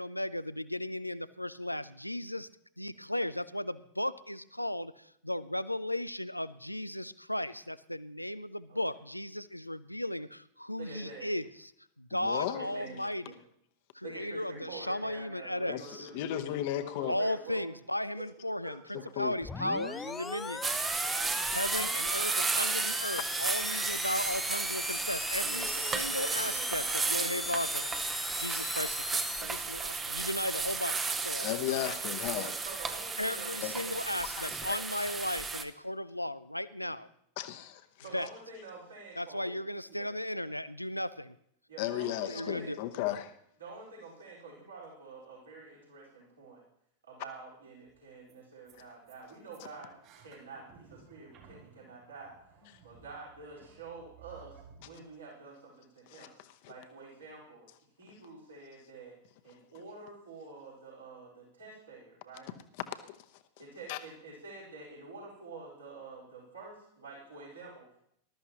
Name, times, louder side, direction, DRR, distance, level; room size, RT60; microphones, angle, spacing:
voice 1, 0.0-2.5 2.8-11.7 12.0-13.3 13.9-16.1 17.1-21.0 21.5-28.1 28.4-31.5 33.2-37.1 38.1-38.3 39.2-41.3 42.3-42.8, left 1 dB, 90° left, 16 dB, 0.4 m, -36 dB
voice 2, 10.8-11.3 12.5-13.3 14.0-17.7 18.1-19.1 22.5-22.8 25.4-27.6 31.7-32.0 32.3-34.2 34.7-34.9 36.8-37.0 38.0-40.1 41.7-42.7 43.6-46.6 47.0-49.9 50.2-52.3 52.8-56.3 56.6-57.7 58.0-59.2 59.4-62.5 63.6-67.9, right 3 dB, 70° right, -6 dB, 4.7 m, -48 dB
voice 3, 12.2-12.7 15.7-15.8 16.1-17.1 19.2-19.3 21.8-21.9 31.4-32.5 33.6-33.7 34.1-34.8 37.4-37.8 41.8-43.3 56.1-56.3 56.6-56.7 63.1-63.2 63.9-64.0, left 13 dB, 50° left, 9 dB, 1.0 m, -35 dB
sound 1, 19.4-29.4, left 4 dB, 15° left, 0.7 m, -39 dB
sound 2, 20.6-35.6, right 4 dB, 15° right, 0.9 m, -33 dB
sound 3, 47.9-48.0 48.3-48.4 48.7-48.8 49.1-54.9, right 6 dB, 40° right, 3.0 m, -57 dB
20.0 x 12.5 x 3.0 m, 0.71 s
figure-of-eight pair, 90°, 0 cm